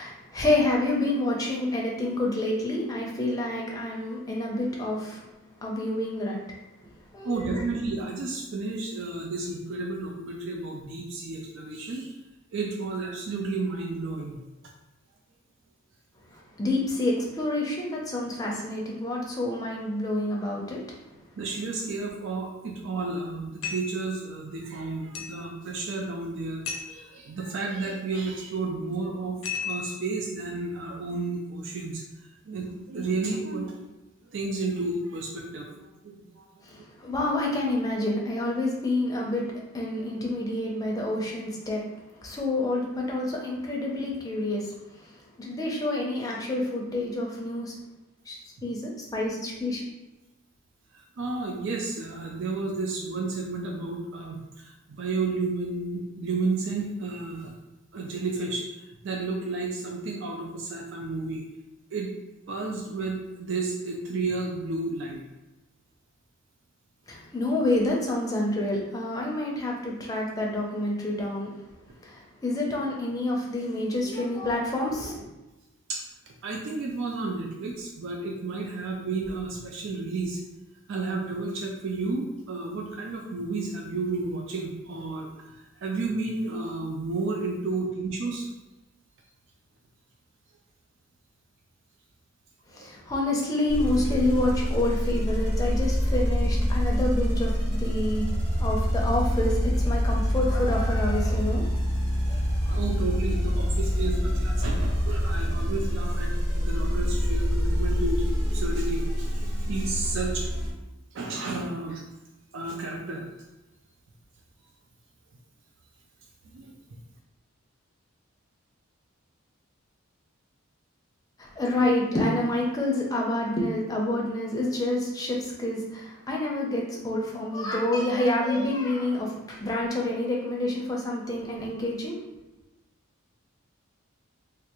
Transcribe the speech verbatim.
Hey, have you been watching anything good lately? I feel like I'm in a bit of a viewing rut. Oh, definitely. I just finished uh, this incredible documentary about deep sea exploration. It was absolutely mind blowing. Deep sea exploration? That sounds fascinating. What's so mind blowing about it? The sheer scale of all, it all, uh, the creatures uh, they found, the pressure down there, the fact that we have explored more of uh, space than our own oceans. It really put things into perspective. Wow, I can imagine. I always been a bit in, intimidated by the ocean's depth. So, al- but also incredibly curious. Did they show any actual footage of new sp- species, spice species? Ah, yes, uh, there was this one segment about uh, bioluminescent uh, a jellyfish that looked like something out of a sci-fi movie. It buzzed with this ethereal blue light. No way, that sounds unreal. Uh, I might have to track that documentary down. Is it on any of the major streaming platforms? I think it was on Netflix, but it might have been a special release. I'll have double check for you. Uh, what kind of movies have you been watching, or have you been uh, more into T V shows? Honestly, mostly rewatch old favorites. I just finished another binge of the of The Office. It's my comfort food after hours, you know. Oh, totally. The Office is a classic. I always laugh at the Robert's sheer commitment to absurdity. He's such uh, a character. Right, and Michael's awardness, awardness is just chef's kiss. I never gets old for me though. Yeah, yeah, have you been meaning of branch or any recommendation for something and engaging?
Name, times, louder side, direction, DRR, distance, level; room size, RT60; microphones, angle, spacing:
voice 1, 0.0-5.3 5.6-6.4 7.1-7.6 16.6-20.8 36.6-41.8 42.2-44.7 45.4-47.7 48.3-49.8 67.1-71.5 72.0-75.2 92.7-98.3 98.6-101.6 102.3-102.4 121.4-132.1, left 1 dB, 15° left, -2 dB, 0.5 m, -28 dB
voice 2, 7.2-12.2 12.5-14.4 21.4-32.0 32.5-33.7 34.3-36.5 50.9-57.5 57.9-58.6 59.0-61.4 61.9-62.1 62.5-65.2 75.9-76.0 76.4-80.4 80.9-85.3 85.8-88.5 102.6-106.3 106.5-110.4 111.1-112.0 112.5-113.3 116.5-116.7 121.7-121.8, right 3 dB, 60° right, 0 dB, 0.4 m, -32 dB
sound 1, 23.6-24.0 25.1-25.5 26.6-27.0 29.4-30.0, left 6 dB, 90° left, 0.6 m, -34 dB
sound 2, 93.7-110.7, equal, 35° right, 1.2 m, -26 dB
3.3 x 2.4 x 2.9 m, 1.0 s
head